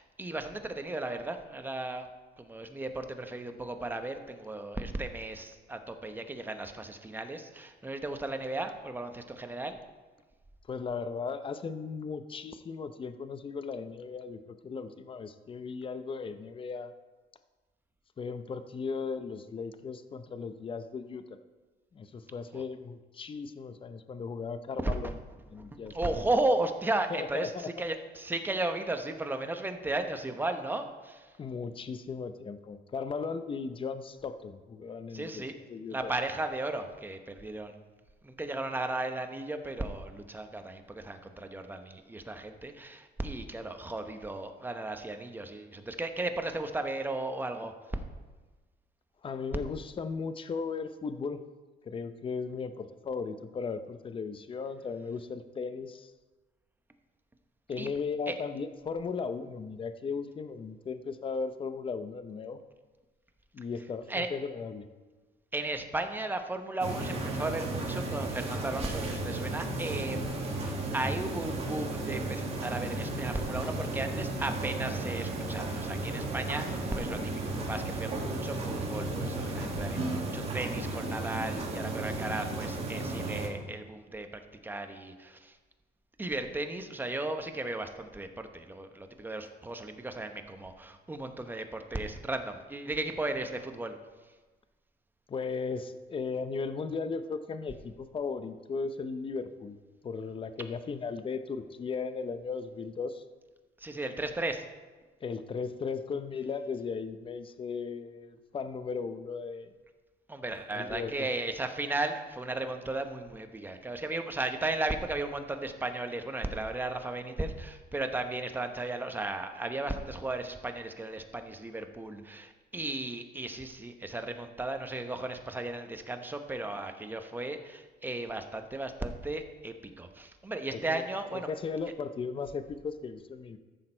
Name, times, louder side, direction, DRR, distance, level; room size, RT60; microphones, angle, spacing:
voice 1, 0.0-2.1 2.4-9.8 22.5-22.6 24.8-25.1 25.7-31.3 35.1-35.6 35.9-37.8 38.2-47.7 57.8-57.9 58.3-58.4 64.1-64.3 65.5-85.6 86.2-94.0 103.8-104.6 110.3-131.5, right 2 dB, 10° right, 6 dB, 0.9 m, -35 dB
voice 2, 10.7-16.9 18.2-21.2 21.9-25.2 25.5-26.2 27.1-27.7 31.4-35.4 35.7-36.1 49.2-51.4 51.8-56.1 57.7-62.6 63.5-64.8 95.3-99.8 100.0-103.2 105.2-109.7 110.7-111.3 130.7-131.0 131.5-133.6, left 5 dB, 30° left, 11 dB, 0.7 m, -36 dB
sound 1, 66.8-83.5, right 2 dB, 35° right, 2.0 m, -34 dB
14.0 x 6.5 x 4.4 m, 1.3 s
cardioid pair, 110°, 17 cm